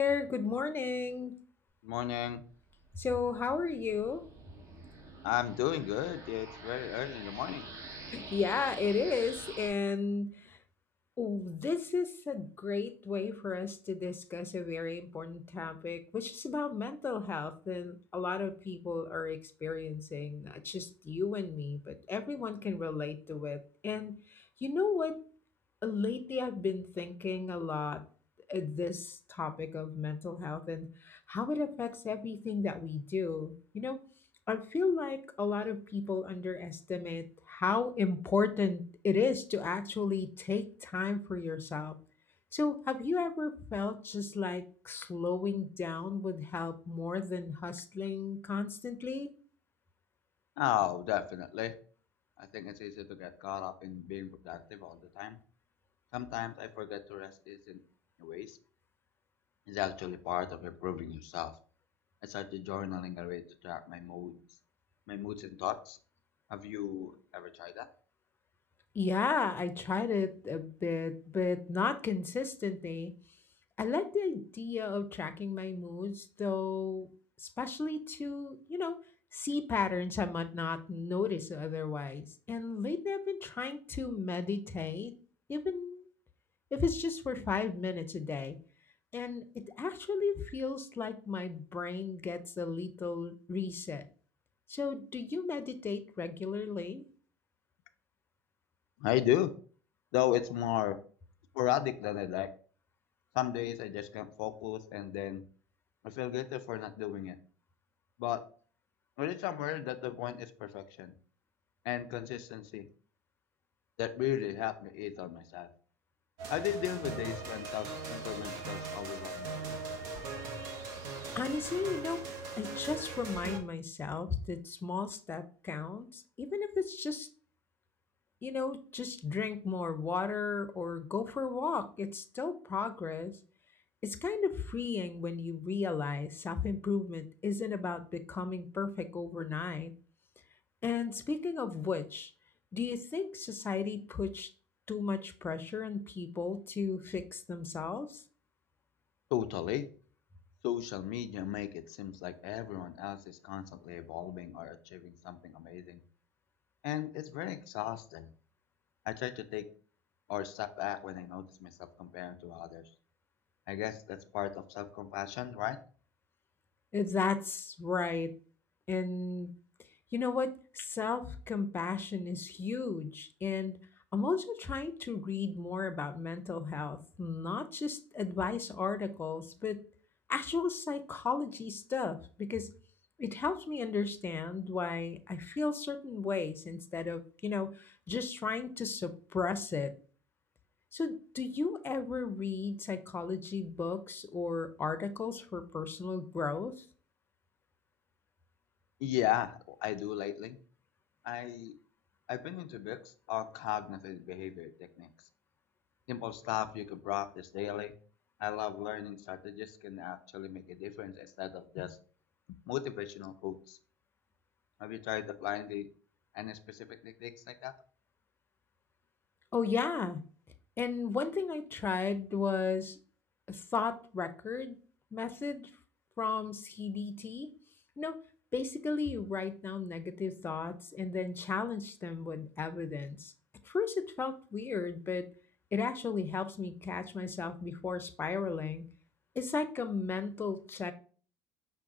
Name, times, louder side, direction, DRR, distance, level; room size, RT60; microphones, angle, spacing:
voice 1, 0.0-1.3 2.9-4.2 8.1-10.6 11.2-25.2 25.8-28.0 28.5-34.0 34.5-42.0 42.5-49.3 68.9-73.1 73.8-77.1 77.4-79.0 79.3-85.1 85.5-86.1 86.7-88.6 89.1-94.0 94.7-97.0 121.4-122.2 122.6-127.3 128.4-133.3 134.0-139.9 140.8-142.3 142.7-144.5 144.9-148.2 166.9-168.3 168.9-169.5 170.1-173.7 174.1-179.8 180.3-182.7 183.2-189.9 190.9-196.8 219.5-220.2 220.8-223.0 223.5-224.8 225.1-225.7 226.2-227.5 228.0-228.2 228.5-233.3 233.7-235.2 235.7-238.9 239.4-240.9, left 5 dB, 30° left, 11 dB, 0.6 m, -35 dB
voice 2, 1.8-2.4 5.2-7.7 50.6-51.7 52.4-55.4 56.1-57.8 58.2-58.6 59.7-61.5 62.2-64.4 65.1-66.0 66.5-67.9 99.0-99.5 100.1-101.0 101.5-102.5 103.3-105.4 106.0-107.4 108.2-108.4 109.2-111.1 111.8-112.9 114.0-115.7 116.5-119.5 149.3-149.9 150.6-156.0 156.8-158.3 159.1-159.6 160.3-162.8 163.7-165.8 199.0-200.6 201.2-201.7 202.3-205.1 206.1-207.9 208.4-212.0 212.7-213.8 214.8-215.9 216.3-217.7, left 13 dB, 75° left, 11 dB, 0.4 m, -36 dB
sound 1, 2.4-9.7, right 3 dB, 45° right, 1.1 m, -47 dB
sound 2, 116.4-123.6, right 4 dB, 70° right, 0.9 m, -40 dB
5.7 x 2.3 x 3.7 m, 0.42 s
supercardioid pair, 80°, 8 cm